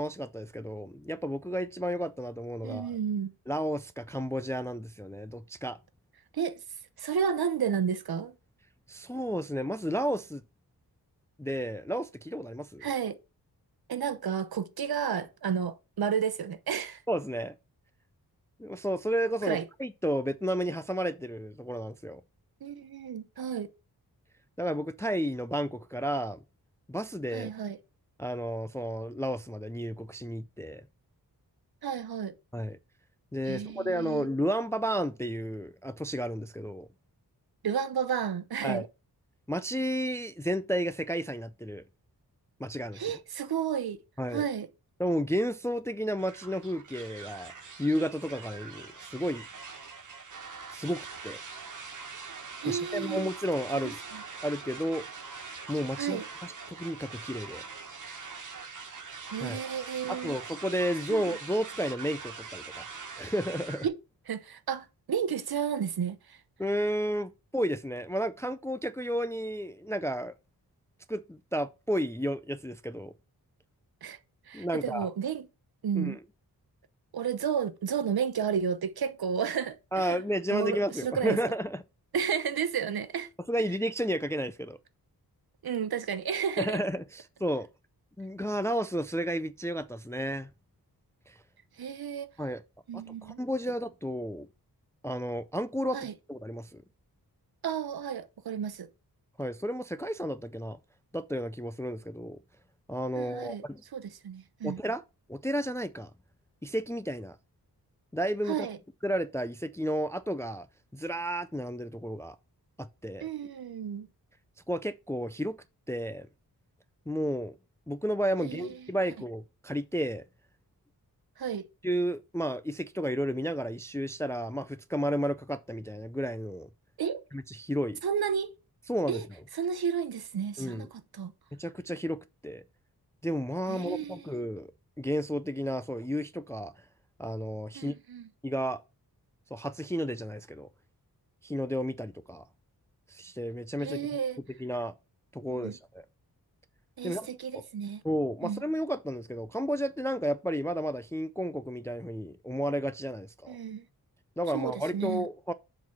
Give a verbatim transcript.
楽しかったですけど、やっぱ僕が一番良かったなと思うのうんうが、んうん。ラオスかカンボジアなんですよね。どっちか。え、そそれはなんでなんですか？そうですね。まずラオスで、ラオスって聞いたことあります？はい。え、なんか国旗が、あの、丸ですよね。そうですね。そう、それこそね、タ暗い。イとベトナムに挟まれてるところなんですよ。うんうん。はい。だから僕、タイのバンコクからバスで、はいはい。あの、そのラオスまで入国しに行って、はいはい。はい。で、そこであの、えー、ルアンババーンっていうあ都市があるんですけど、ルワンババーン。ははい。い。街全体が世界遺産になってる街があるんですね。すごい。はい。はい。でも幻想的な街の風景が夕方とかからにすごい、すごくって、う自然ももーん。ちろんある、あるけど、もう街のはい。端とにかく綺麗で、はい。あと、そこえー、で象、象使いの免許を取ったりとか。えあ、免許必要なんですね。うーん、っぽいですね。まあ、なんか観光客用になんか作ったっぽいよやつですけど、なえ、でも、んか、免、うん。うん。俺、ゾウ、ゾウの免許あるよって結構 ああ、ね、自慢おもろ、できますよ。面白くないですか？ですよね。さすがに履歴書には書けないですけど。うん、確かに。そう。が、ラオスはそれがめっちゃ良かったですね。へえ。はい。あうんうあと、カンボジアんだと、あの、アンコールワットって聞いはい。たことあります？ああ、はい、わかります。はい。それも世界遺産だったっけなだったような気もするんですけど、あはいはの、い。そうですよね。うん。お寺お寺じゃないか。遺跡みたいな。だいぶ昔にはい。作られた遺跡の跡がずらーって並んでるところがあっうて、ん。そこは結構広くって、もう、僕の場合はもう原付へえ。バイクを借りて、はい。一周、まあ遺跡とかいろいろ見ながら一周したら、まあふつか丸々かかったみたいなぐらいの、え、めっちゃ広い。そんなに？そうなんえ、ですよ。そんな広いんですね。知らなうん。かった。めちゃくちゃ広くって。でもまへあ、ものすごえ。く幻想的な、そう、夕日とか、あの、うんう日ん。が、そう、初日の出じゃないですけど、日の出を見たりとかして、めちゃめへちゃ幻想え。的なところでしうん。たね。でえ、もやっぱ素敵ですね。そう、まあ、それうん。も良かったんですけど、カンボジアってなんかやっぱりまだまだ貧困国みたいな風に思われがちじゃないですか。うん。だからまあそうですね。割と、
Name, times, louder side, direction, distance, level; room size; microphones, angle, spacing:
voice 1, 0.0-2.9 3.5-5.8 8.9-10.4 11.4-12.9 17.1-17.5 18.6-22.2 24.6-26.4 26.9-27.5 28.2-30.8 32.5-32.8 33.3-36.9 38.6-38.9 39.5-41.8 42.6-43.0 44.2-44.4 45.0-47.5 47.8-49.5 50.7-51.4 52.6-54.0 54.4-55.1 55.7-56.2 56.7-57.6 59.4-59.6 60.1-62.8 63.2-63.9 66.6-70.3 71.1-73.1 74.5-75.1 75.9-76.2 79.9-81.8 83.5-84.8 86.6-87.7 88.2-90.5 91.3-91.4 92.4-92.6 92.9-94.5 95.0-96.8 99.4-100.8 101.1-102.4 102.9-103.8 104.6-105.0 105.3-106.1 106.6-107.4 108.1-108.7 109.0-110.7 110.9-112.4 112.8-113.3 114.7-115.6 115.9-116.3 117.1-117.5 117.9-120.2 121.8-126.7 127.3-128.0 128.9-129.2 130.6-130.9 131.6-132.6 133.2-134.7 135.0-136.7 137.2-137.9 138.4-138.8 139.5-140.7 141.4-142.4 143.1-144.1 144.6-144.9 145.3-146.0 147.0-147.3 148.0-153.5 154.4-155.5, equal, 10° left, 0.3 m, -32 dB
voice 2, 2.6-3.3 6.3-6.6 7.0-8.3 12.8-13.2 13.9-17.0 19.4-19.6 22.6-23.7 27.3-27.8 31.8-32.3 33.5-34.3 37.6-38.9 42.9-44.0 44.3-44.7 52.6-53.3 53.8-54.2 56.0-56.3 59.3-60.4 61.1-61.2 63.8-63.9 64.3-66.4 74.0-74.2 74.5-75.5 75.8-76.2 77.1-80.2 80.5-81.4 82.1-83.3 85.6-86.8 91.8-92.3 92.9-93.4 95.9-96.1 97.6-98.9 103.2-103.6 103.9-104.8 108.5-108.8 113.2-114.1 118.4-118.9 121.4-121.7 127.0-127.2 128.0-128.5 129.1-129.2 129.5-131.3 133.7-134.3 137.7-138.3 143.8-144.4 145.5-145.8 147.0-148.0 148.4-148.6 153.5-153.8 154.5-155.3, right 7 dB, 70° right, 0.8 m, -32 dB
sound 1, 46.2-63.9, right 4 dB, 50° right, 1.4 m, -43 dB
7.5 x 3.9 x 5.7 m
wide cardioid pair, 140°, 38 cm